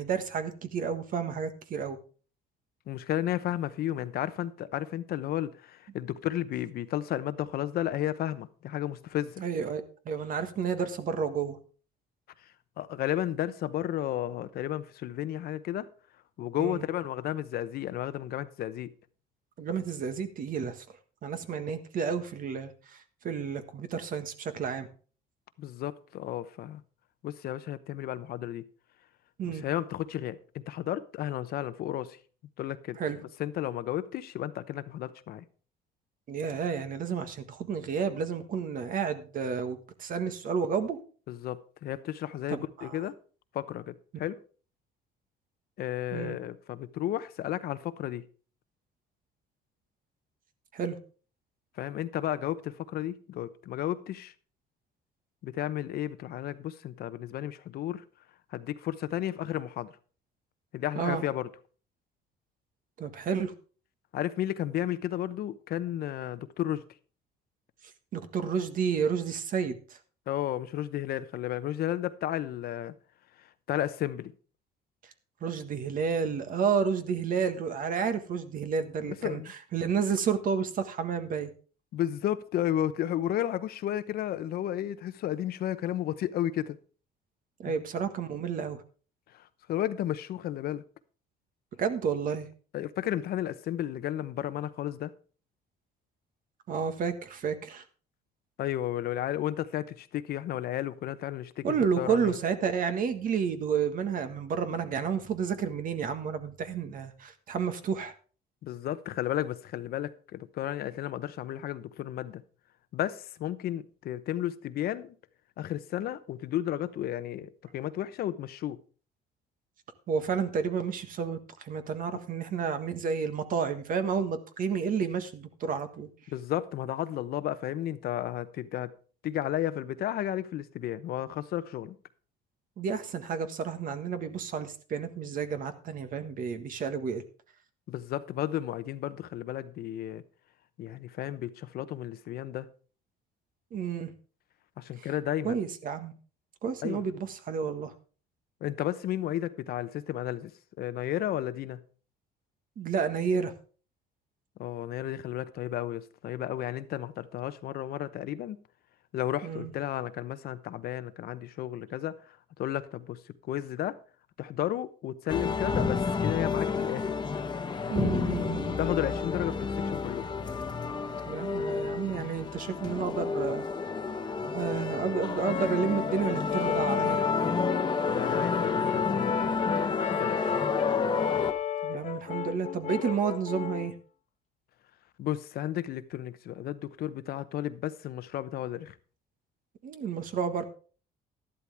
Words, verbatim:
دارس حاجات كتير قوي، فاهمه حاجات كتير قوي. المشكله ان هي فاهمه فيهم، يعني انت عارفه، انت عارف انت اللي هو ال- الدكتور اللي بي... بيتلصق الماده وخلاص ده، لا هي فاهمه، دي حاجه مستفزه. ايوه ايوه ايوه، انا عرفت ان هي دارسه بره وجوه. آه، غالبا دارسه بره تقريبا في سلوفينيا حاجه كده، وجوه امم. تقريبا واخداها من الزقازيق، انا واخده من جامعه الزقازيق. جامعه الزقازيق تقيله اصلا. انا اسمع ان هي تقيله قوي في ال في الكمبيوتر ساينس بشكل عام. بالظبط اه. ف بص يا باشا، هي بتعمل ايه بقى المحاضره دي؟ بص هي امم. ما بتاخدش غياب، انت حضرت اهلا وسهلا فوق راسي، قلت لك كده، حلو. بس انت لو ما جاوبتش يبقى انت اكنك ما حضرتش معايا. يا يعني لازم عشان تاخدني غياب لازم اكون قاعد آه، وتسالني السؤال واجاوبه؟ بالظبط، هي بتشرح زي طب. جزء كده، فقره كده حلو. امم. آه فبتروح سألك على الفقره دي. حلو. فاهم؟ انت بقى جاوبت الفقره دي، جاوبت ما جاوبتش، بتعمل ايه؟ بتروح قايل لك بص انت بالنسبه لي مش حضور، هديك فرصه تانية في اخر المحاضره. دي احلى حاجه فيها اه. برضو. طب حلو. عارف مين اللي كان بيعمل كده برضو؟ كان آه، دكتور رشدي. دكتور رشدي، رشدي السيد. اه مش رشدي هلال، خلي بالك، رشدي هلال ده بتاع ال بتاع الاسمبلي. رشدي هلال، اه رشدي هلال، انا عارف رشدي هلال ده اللي كان مثلا اللي منزل صورته وهو بيصطاد حمام باين. بالظبط ايوه، وراجل عجوز شويه كده، اللي هو ايه، تحسه قديم شويه، كلامه بطيء قوي كده. اي بصراحه كان ممل قوي. بس خلي بالك ده مشوه، خلي بالك. بجد والله. أيوة، فاكر امتحان الاسمبل اللي جالنا من بره معانا خالص ده؟ اه فاكر فاكر. ايوه والعيال، وانت طلعت تشتكي، احنا والعيال وكلنا طلعنا نشتكي كله الدكتوره كله عنها. ساعتها يعني ايه يجي لي دو- منها من بره المنهج؟ يعني انا المفروض اذاكر منين يا عم وانا بمتحن آه، امتحان مفتوح؟ بالظبط، خلي بالك، بس خلي بالك الدكتوره يعني قالت لنا ما اقدرش اعمل له حاجه لدكتور الماده، بس ممكن ت- تملوا استبيان اخر السنه وتدوا درجات يعني تقييمات وحشه وتمشوه. هو فعلا تقريبا مشي بسبب التقييمات. انا اعرف ان احنا عاملين زي المطاعم، فاهم؟ اول ما التقييم يقل يمشي الدكتور على طول. بالظبط، ما ده عدل الله بقى، فاهمني؟ انت هت- هتيجي عليا في البتاع، هاجي عليك في الاستبيان وهخسرك شغلك. دي احسن حاجه بصراحه، احنا عندنا بيبصوا على الاستبيانات مش زي جامعات تانية، فاهم؟ بي- بيشقلب ويقلب. بالظبط، برضه المعيدين برضه خلي بالك بي يعني فاهم بيتشفلطوا من الاستبيان ده، امم. عشان كده دايما. كويس يا عم. كويس ان هو ايوه. بيتبص عليه والله. انت بس مين معيدك بتاع السيستم اناليسيس، نيرة ولا دينا؟ لا نيرة. اه نيرة دي خلي بالك طيبة قوي يا اسطى، طيبة قوي، يعني انت ما حضرتهاش مرة ومرة تقريبا. لو رحت قلت امم. لها انا كان مثلا تعبان، انا كان عندي شغل كذا، هتقول لك طب بص الكويز ده هتحضره وتسلم كذا، بس كده هي معاك للاخر، تاخد ال عشرين درجة بتوع السكشن كلهم. طب يا عم يا عم، يعني انت شايف ان انا اقدر آه، اقدر أقدر الم الدنيا الانترن ده عليا؟ يعني عادي جدا يعني، ما تقلقش. طب يا عم الحمد لله. طب بقية المواد نظامها ايه؟ بص عندك الالكترونيكس بقى، ده الدكتور بتاع طالب بس المشروع بتاعه ده رخم. المشروع بره.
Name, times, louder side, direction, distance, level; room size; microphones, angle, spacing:
voice 1, 0.0-2.0 9.4-11.6 16.6-16.8 19.6-20.8 21.2-24.9 29.4-29.6 33.0-33.2 36.3-41.0 42.5-43.0 46.1-46.4 50.7-51.0 60.9-61.2 63.0-63.5 68.1-70.0 75.0-75.1 75.4-81.5 87.6-88.8 91.8-92.5 96.7-97.8 101.6-108.1 120.1-126.1 132.8-137.2 143.7-144.1 145.0-145.1 145.4-146.1 146.6-147.9 152.8-153.5 159.4-159.7 167.9-168.9 171.3-173.6 174.5-177.3 181.8-183.9 189.8-190.6, right 6 dB, 55° right, 1.6 m, -31 dB
voice 2, 2.9-9.4 12.8-15.9 16.4-18.9 25.6-26.8 27.2-28.7 29.4-32.2 32.6-33.0 33.4-35.4 41.3-43.1 43.5-44.4 45.8-48.3 51.8-54.3 55.4-58.0 58.5-59.9 60.7-61.5 64.1-66.8 70.3-72.9 73.4-74.3 79.2-79.5 81.9-86.8 87.7-87.8 89.3-90.8 92.7-95.1 98.6-102.4 108.6-112.4 112.9-115.1 115.6-118.8 126.3-128.9 129.2-131.9 137.9-140.2 140.8-142.7 144.8-145.6 146.8-147.1 148.6-151.8 154.6-158.6 159.1-164.0 164.4-167.2 168.8-170.3 178.1-179.5 180.2-180.5 185.2-189.0, left 12 dB, 65° left, 0.8 m, -33 dB
sound 1, 165.3-181.5, left 5 dB, 25° left, 1.1 m, -30 dB
Brass instrument, 175.4-183.9, left 10 dB, 45° left, 0.5 m, -34 dB
12.0 x 11.5 x 3.4 m
cardioid pair, 110°, 17 cm